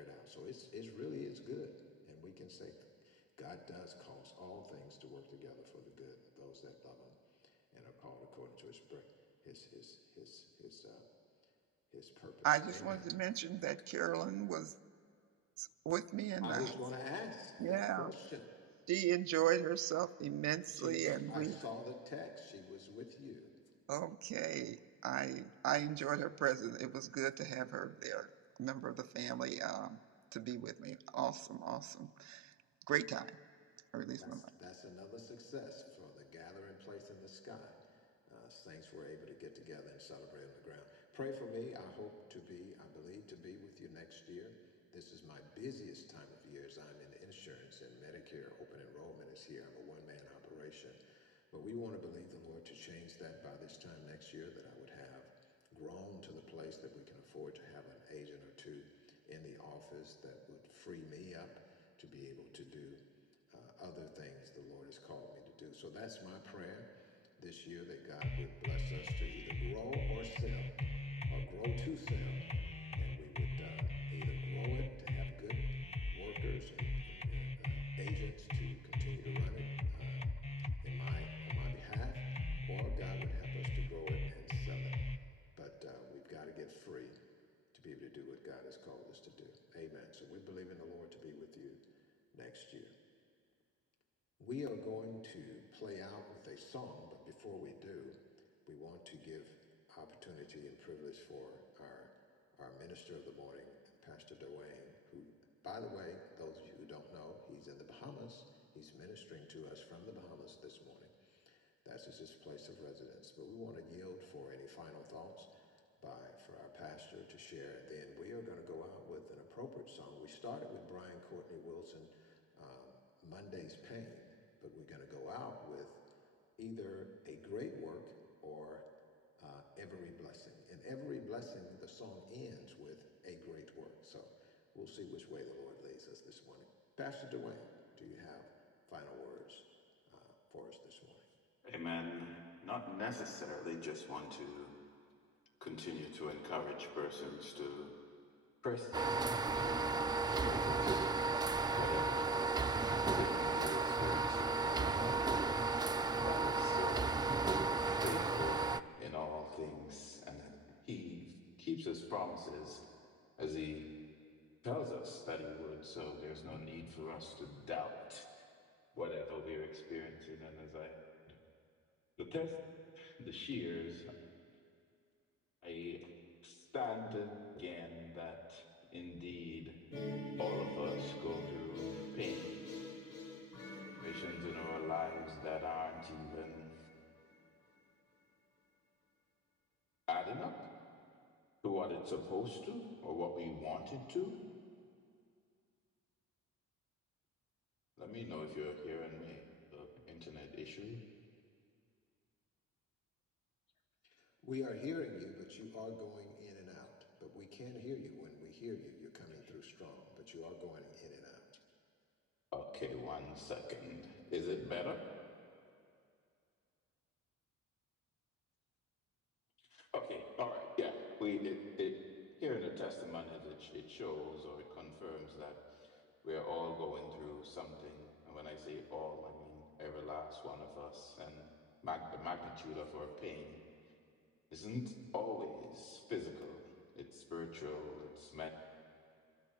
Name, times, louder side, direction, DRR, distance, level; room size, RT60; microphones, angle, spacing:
voice 1, 0.0-1.7 2.0-2.7 3.0-9.0 9.4-11.1 11.4-11.5 11.9-13.0 16.4-18.5 20.8-23.5 34.2-44.5 44.9-63.0 63.5-72.5 72.9-75.6 76.1-80.2 80.6-82.2 82.6-84.9 85.6-87.2 87.8-91.8 92.3-92.9 94.4-99.6 99.9-102.1 102.6-105.3 105.6-126.3 126.6-128.2 128.4-128.8 129.4-136.7 137.0-137.7 138.0-139.6 140.1-141.3 204.0-211.5, left 4 dB, 55° left, 3 dB, 1.8 m, -50 dB
voice 2, 12.4-14.7 15.6-16.7 17.6-18.1 18.9-21.6 23.9-28.3 28.6-30.0 30.3-32.5 32.9-33.3 33.9-34.4, right 13 dB, 70° right, 13 dB, 0.5 m, -37 dB
sound 1, 68.2-85.2, left 2 dB, 20° left, 0.8 m, -39 dB
voice 3, 141.6-144.8 145.6-147.9 148.6-150.1 150.4-152.3 153.1-155.2 156.2-157.1 158.0-160.5 160.8-161.3 161.6-162.8 163.4-163.9 164.6-168.3 169.0-171.0 171.3-171.4 172.2-172.6 173.0-174.1 175.6-176.1 176.4-177.3 177.5-178.6 178.9-179.8 180.4-182.8 184.0-186.9 190.1-190.5 191.6-194.3 198.0-199.4 199.7-201.0 212.5-215.0 219.7-221.9 222.4-225.5 225.8-225.9 226.2-231.5 231.8-233.6 234.5-238.5, left 4 dB, 70° left, -3 dB, 4.1 m, -44 dB
The Crossley Gas Engine, 148.9-158.8, right 3 dB, 15° right, 0.5 m, -34 dB
sound 2, 179.9-187.0, left 2 dB, 90° left, 5.5 m, -46 dB
27.0 x 23.5 x 4.6 m, 2.3 s
cardioid pair, 90°, 30 cm